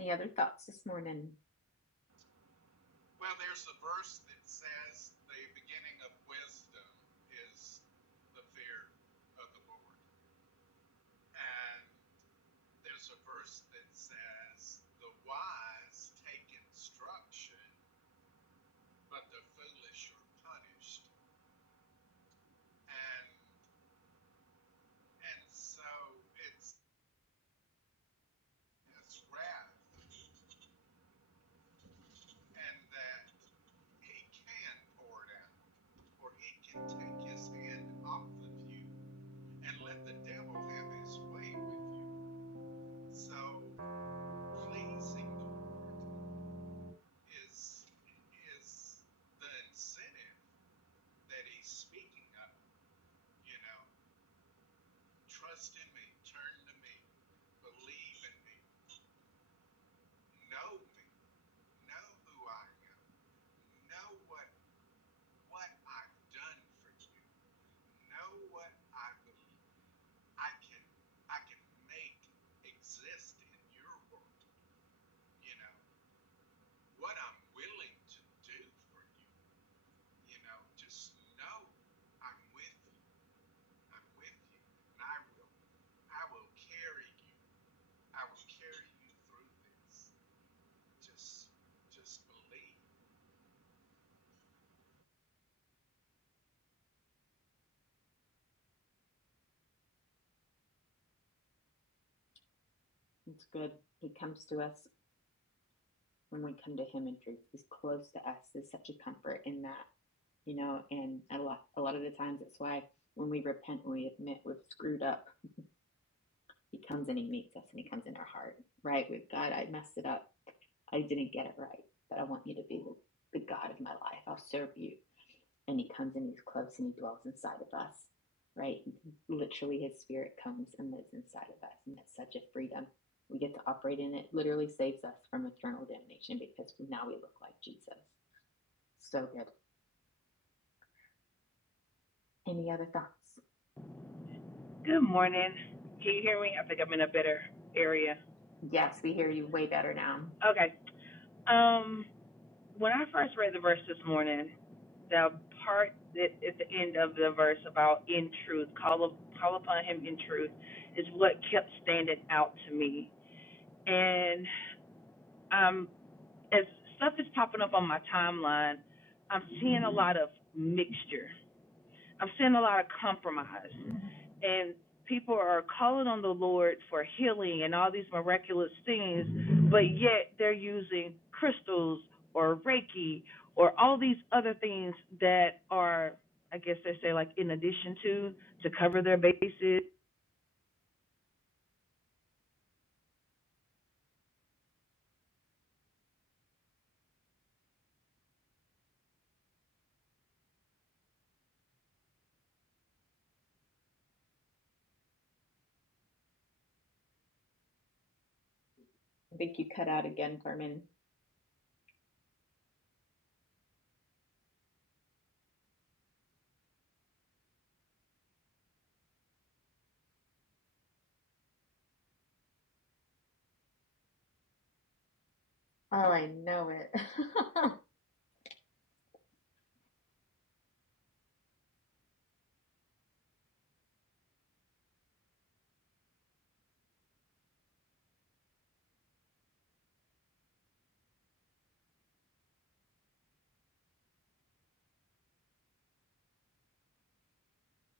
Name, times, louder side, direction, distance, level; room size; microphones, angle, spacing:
voice 1, 0.0-1.3 103.5-103.7 104.2-104.7 106.3-107.4 107.8-109.8 110.5-112.8 113.2-115.2 116.8-117.4 117.7-118.5 118.8-120.2 120.9-121.8 122.1-122.9 123.3-124.9 125.7-127.9 128.6-128.8 129.3-132.9 133.3-136.5 136.8-137.7 139.1-139.5 142.5-143.1 148.6-150.3 209.3-210.8 225.9-227.7, left 2 dB, 30° left, 1.0 m, -38 dB
voice 2, 2.1-26.7 28.8-95.0, right 5 dB, 85° right, 1.4 m, -54 dB
sound 1, 36.7-46.9, right 1 dB, 65° right, 2.0 m, -47 dB
voice 3, 143.8-148.2 150.4-152.1 152.4-152.5 152.7-165.1 165.5-165.9 166.2-168.8 169.3-170.3 170.5-171.4 171.9-174.7 175.1-182.0 182.3-186.1 186.5-189.8, left 2 dB, 10° left, 0.3 m, -31 dB
10.5 x 4.3 x 5.0 m
head